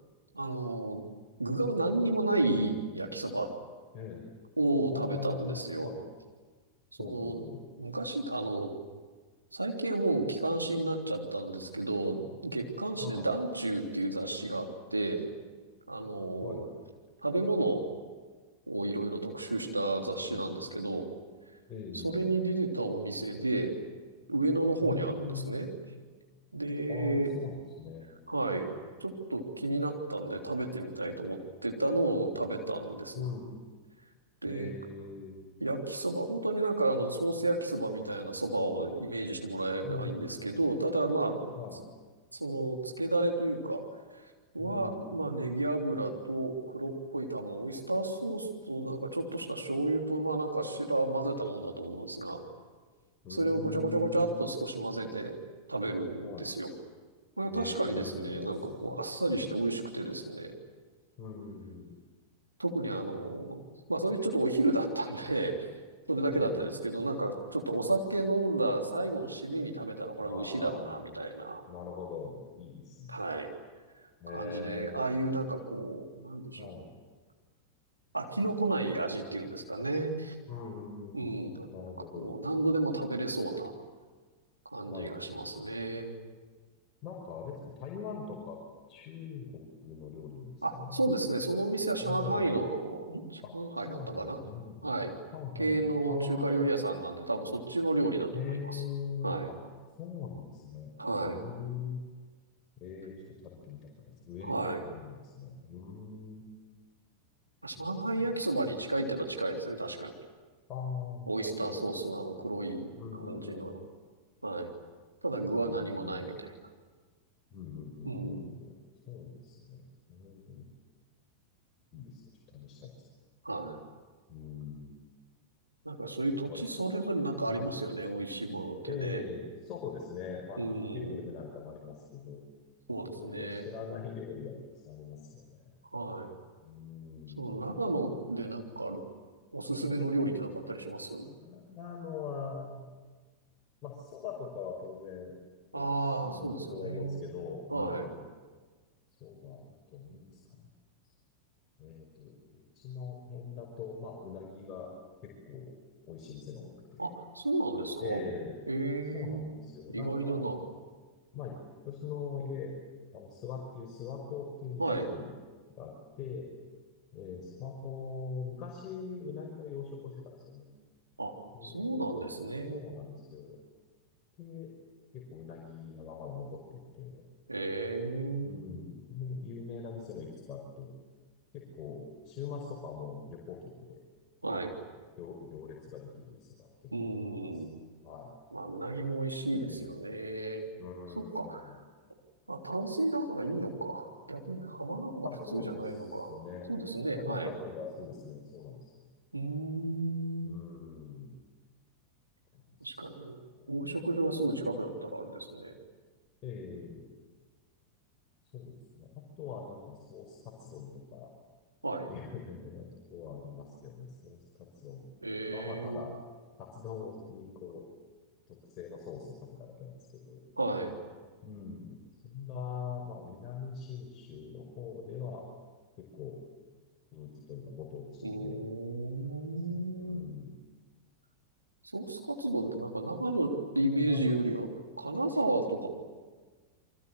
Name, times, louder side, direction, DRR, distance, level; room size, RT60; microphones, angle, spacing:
voice 1, 0.3-1.0 1.4-3.5 4.6-5.9 7.0-7.4 7.8-8.7 9.5-15.3 15.9-16.7 17.2-17.8 18.7-21.0 22.0-23.7 24.3-25.7 26.5-27.3 28.3-28.7 29.0-33.3 34.4-34.7 35.6-41.4 42.4-43.8 44.5-52.4 53.3-55.4 55.7-56.7 57.4-60.5 62.6-63.6 63.9-65.7 66.1-71.6 73.1-73.5 74.3-76.7 78.1-80.3 81.1-81.7 82.2-83.7 84.7-86.1 90.6-94.4 94.8-95.1 95.6-98.8 99.2-99.5 101.0-101.4 104.4-104.8 107.6-110.1 111.3-112.9 113.1-113.7 114.4-114.7 115.2-116.5 118.0-118.5 123.4-123.8 125.8-129.2 130.6-131.2 132.9-133.7 135.9-136.3 137.4-139.0 139.5-141.3 145.7-147.2 147.7-148.1 157.0-158.2 158.7-159.4 159.9-160.6 164.8-165.1 171.2-171.3 171.6-172.8 177.5-178.6 184.4-184.7 186.9-187.7 188.5-190.6 191.2-191.7 192.5-196.4 196.7-197.5 199.3-200.6 202.8-203.4 203.7-205.7 211.8-212.1 215.2-216.0 220.6-220.9 228.2-230.2 231.9-234.7 235.0-235.9, right 2 dB, 85° right, 2 dB, 3.3 m, -32 dB
voice 2, 3.9-4.3 4.9-6.0 7.0-7.7 13.0-13.3 16.4-16.7 20.2-20.4 21.7-22.3 24.8-25.7 26.9-28.1 33.1-33.5 34.5-35.4 39.8-40.3 41.6-41.8 44.6-45.2 53.2-54.3 56.2-56.6 57.5-59.0 59.3-59.6 61.2-61.9 66.3-66.8 67.8-68.0 70.2-71.1 71.7-73.2 74.2-75.3 76.6-76.9 80.5-81.4 81.6-82.4 84.9-85.7 87.0-88.6 88.9-91.0 92.0-92.6 93.4-93.5 93.9-94.8 95.3-96.7 98.3-99.6 100.0-102.0 102.8-103.2 103.4-106.4 107.7-107.8 110.7-111.8 113.0-113.7 115.6-116.4 117.5-118.7 119.1-120.7 121.9-122.2 122.5-123.1 124.3-124.9 126.5-126.7 127.5-127.7 128.9-132.4 133.0-134.6 134.8-135.7 136.6-137.7 141.2-142.9 143.8-145.3 145.7-148.1 149.2-150.7 151.8-154.9 155.2-155.7 156.0-157.0 158.0-158.6 159.1-160.4 161.3-161.6 161.9-162.8 163.1-165.3 165.8-166.5 167.1-170.7 171.5-171.8 172.7-173.6 174.4-174.7 175.1-177.2 178.4-180.9 181.5-184.0 185.2-187.6 188.0-188.3 189.5-190.0 190.8-191.8 195.2-196.7 197.2-199.0 200.4-201.3 202.5-203.0 203.6-203.8 206.4-207.1 208.5-211.3 212.1-215.1 215.5-216.1 216.6-217.8 218.5-220.4 221.4-222.0 222.2-225.5 226.0-226.4 227.1-228.6 229.7-230.5 234.1-234.3, left 6 dB, 35° left, -1 dB, 5.5 m, -42 dB
29.5 x 24.5 x 8.0 m, 1.4 s
figure-of-eight pair, 90°, 0 cm